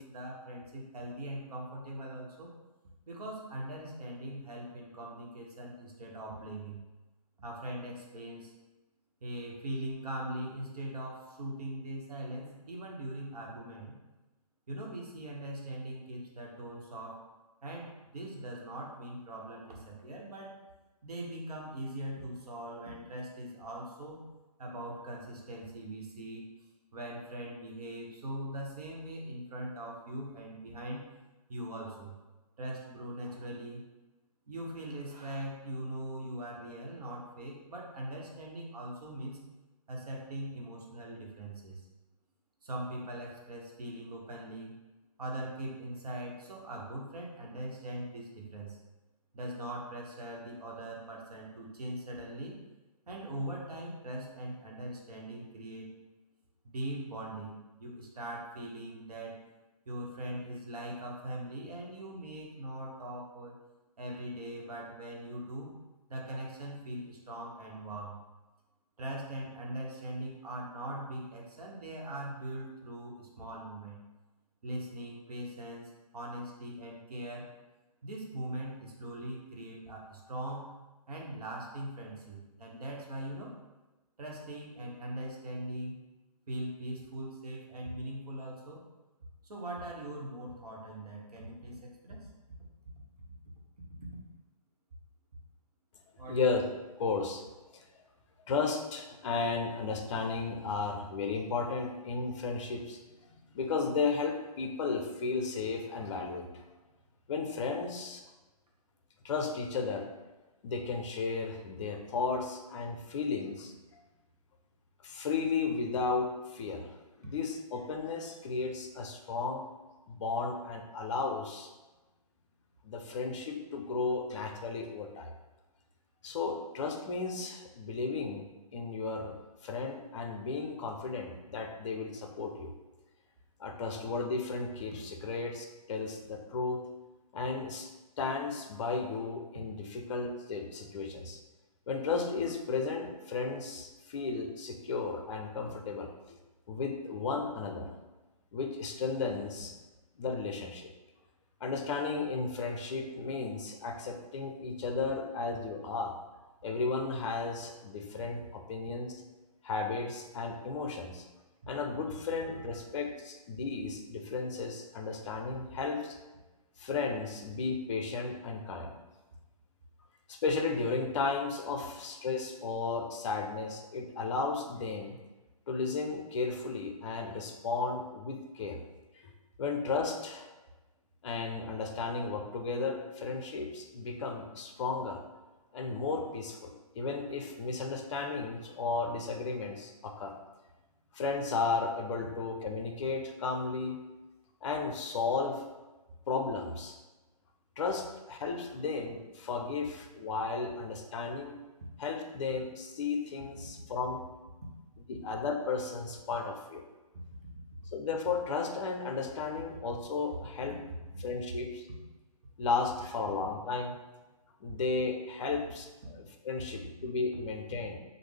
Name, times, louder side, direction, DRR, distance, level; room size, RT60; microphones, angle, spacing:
voice 1, 0.0-2.5 3.1-6.8 7.4-8.5 9.2-14.0 14.7-17.2 17.6-20.5 21.0-24.2 24.6-26.5 26.9-31.0 31.5-32.2 32.6-33.8 34.5-39.4 39.9-41.8 42.6-44.7 45.2-48.8 49.3-52.6 53.1-55.9 56.6-59.4 59.9-63.6 64.0-65.7 66.1-68.2 69.0-74.0 74.6-77.5 78.0-80.7 81.1-83.6 84.2-86.0 86.5-88.8 89.4-92.2 94.0-94.1 96.2-96.5 213.0-213.1, right 1 dB, 75° right, -2 dB, 0.8 m, -41 dB
voice 2, 96.3-96.6 97.0-97.4 97.7-97.8 98.5-103.0 103.5-106.4 107.3-108.2 109.2-110.1 110.6-113.7 115.0-116.9 117.2-119.6 120.1-121.7 122.8-125.3 126.2-129.3 129.6-132.7 133.6-136.8 137.3-137.9 138.2-141.4 141.9-146.1 146.7-147.9 148.5-149.7 150.2-150.9 151.6-156.2 156.6-159.2 159.6-161.3 161.7-166.2 166.8-168.9 170.3-175.2 175.7-178.8 179.6-180.5 181.2-185.2 185.7-190.4 191.1-194.0 194.6-195.6 196.3-197.0 197.8-201.6 202.0-204.2 205.1-206.8 207.9-210.7 211.2-211.8 212.6-214.0 214.6-218.0, left 4 dB, 50° left, 4 dB, 0.5 m, -34 dB
3.2 x 2.0 x 3.3 m, 1.1 s
figure-of-eight pair, 135°, 20 cm